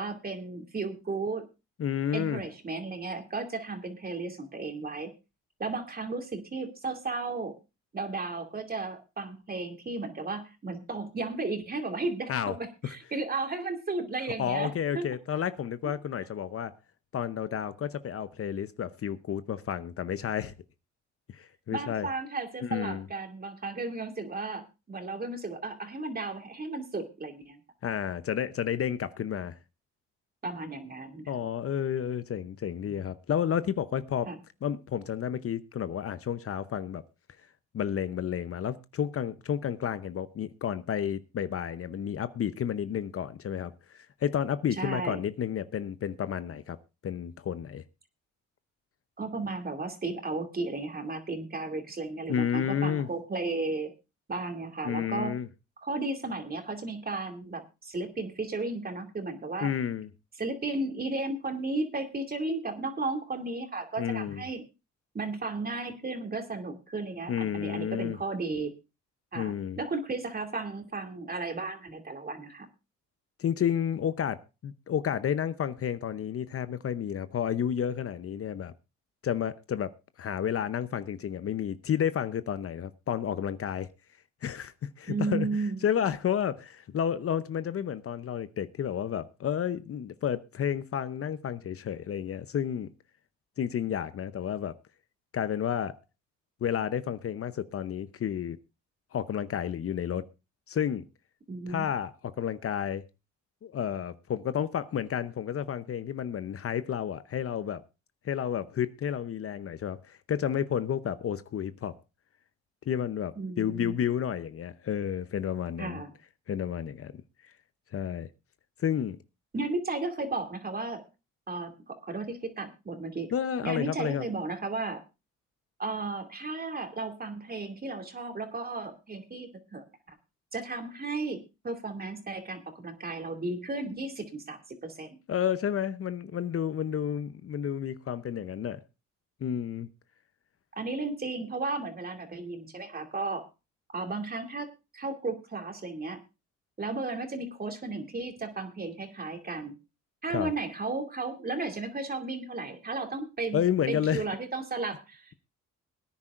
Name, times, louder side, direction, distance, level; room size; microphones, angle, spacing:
voice 1, 0.0-1.4 2.1-5.1 5.6-7.5 7.9-15.1 15.8-15.9 21.7-27.6 30.4-31.5 34.3-34.4 44.7-45.2 49.2-53.9 54.3-55.4 55.8-59.7 60.4-64.6 65.1-68.7 69.3-72.7 85.1-85.8 101.5-101.9 113.4-113.9 115.8-116.1 119.5-121.0 121.5-123.3 123.6-125.0 125.8-129.8 130.5-135.2 140.8-143.5 143.9-144.7 144.9-146.2 146.8-149.7 150.2-153.6 153.9-155.3, right 3 dB, 30° right, 2.4 m, -34 dB
voice 2, 1.8-2.4 12.3-12.6 12.8-12.9 14.4-16.7 17.1-20.5 21.3-22.1 22.6-23.1 27.8-29.6 31.3-34.3 34.6-37.0 37.7-46.8 47.0-47.8 52.3-53.1 54.8-55.5 59.6-60.1 64.0-64.4 67.3-68.2 69.3-69.8 73.4-78.7 79.2-83.9 84.4-92.9 93.6-94.7 95.3-95.9 96.6-98.6 99.1-100.2 100.7-101.1 101.7-103.0 103.6-107.8 108.2-112.0 112.9-116.0 116.5-117.1 117.9-118.3 118.8-119.2 123.3-124.2 135.3-138.8 139.4-139.9 150.3-150.5 153.5-154.2, left 9 dB, 50° left, 0.7 m, -31 dB
22.0 x 9.9 x 2.5 m
cardioid pair, 90°, 30 cm